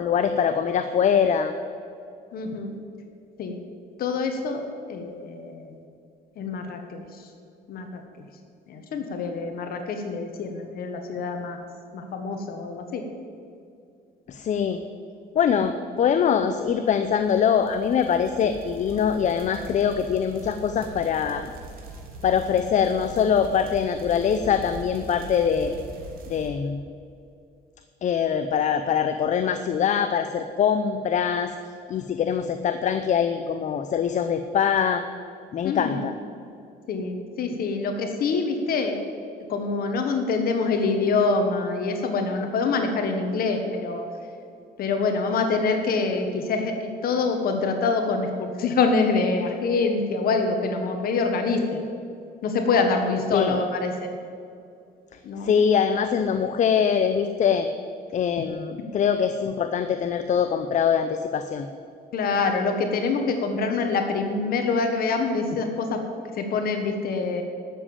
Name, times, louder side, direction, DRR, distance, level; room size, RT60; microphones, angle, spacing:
voice 1, 0.0-1.5 14.3-14.8 15.3-21.5 22.2-25.7 26.3-26.8 28.0-31.5 31.9-35.0 35.5-36.1 53.3-53.5 55.4-57.7 58.1-61.7, left 7 dB, 45° left, 9 dB, 0.7 m, -23 dB
voice 2, 2.3-2.8 3.4-3.6 4.0-4.6 4.9-5.8 6.4-7.3 7.7-8.0 8.7-11.6 11.9-13.0 35.6-36.0 36.9-39.0 39.5-44.1 44.8-51.8 52.4-54.1 55.2-55.5 62.1-66.0 66.3-67.4, left 4 dB, 60° left, 5 dB, 1.5 m, -25 dB
Fire Forest Inferno, 16.7-26.5, right 3 dB, 60° right, 2.4 m, -42 dB
12.5 x 7.5 x 8.7 m, 2.4 s
cardioid pair, 110°, 17 cm